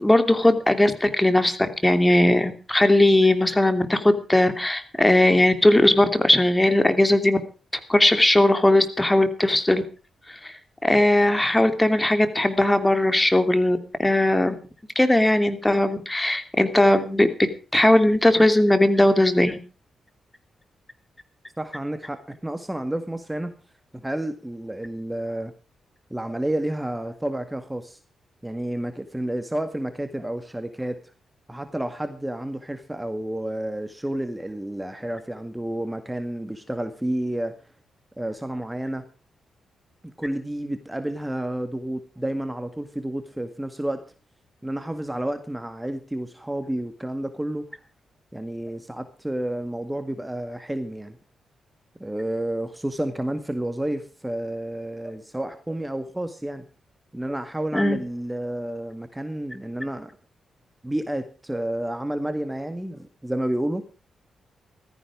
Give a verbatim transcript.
برضو خد اجازتك لنفسك يعني. خلي مثلا ما تاخد آه، يعني طول الاسبوع تبقى شغال، الاجازة دي ما تفكرش في الشغل خالص، تحاول تفصل. آه، حاول تعمل حاجة تحبها بره الشغل. آه، كده يعني. انت انت ب- بتحاول ان انت توازن ما بين ده وده ازاي؟ صح، عندك حق. احنا اصلا عندنا في مصر هنا الحياه ال- ال- العمليه ليها طابع كده خاص. يعني مك... في الم... سواء في المكاتب او الشركات، حتى لو حد عنده حرفه او آه، الشغل ال- الحرفي، عنده مكان بيشتغل فيه آه، صنعه معينه، كل دي بتقابلها ضغوط دايما، على طول في ضغوط في, في نفس الوقت. ان انا احافظ على وقت مع عيلتي وصحابي والكلام ده كله. يعني ساعات آه، الموضوع بيبقى حلم يعني. آه، خصوصا كمان في الوظائف، آه، سواء حكومي او خاص يعني. ان انا احاول مم. اعمل آه، مكان، ان انا بيئة آه، عمل مرنة يعني، زي ما بيقولوا.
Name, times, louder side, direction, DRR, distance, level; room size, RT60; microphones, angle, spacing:
voice 1, 0.0-7.4 7.9-9.8 10.3-10.6 10.8-14.6 14.9-17.3 17.7-19.6 57.7-58.0, left 1 dB, 15° left, 9 dB, 2.9 m, -19 dB
voice 2, 21.6-23.5 24.0-25.5 26.1-28.0 28.4-31.0 31.5-37.5 38.2-39.0 40.2-44.0 44.6-47.7 48.3-51.2 52.0-56.7 57.1-60.1 60.8-63.8, right 1 dB, 10° right, 9 dB, 1.9 m, -30 dB
15.0 x 14.0 x 5.0 m, 0.35 s
hypercardioid pair, 45°, 0 cm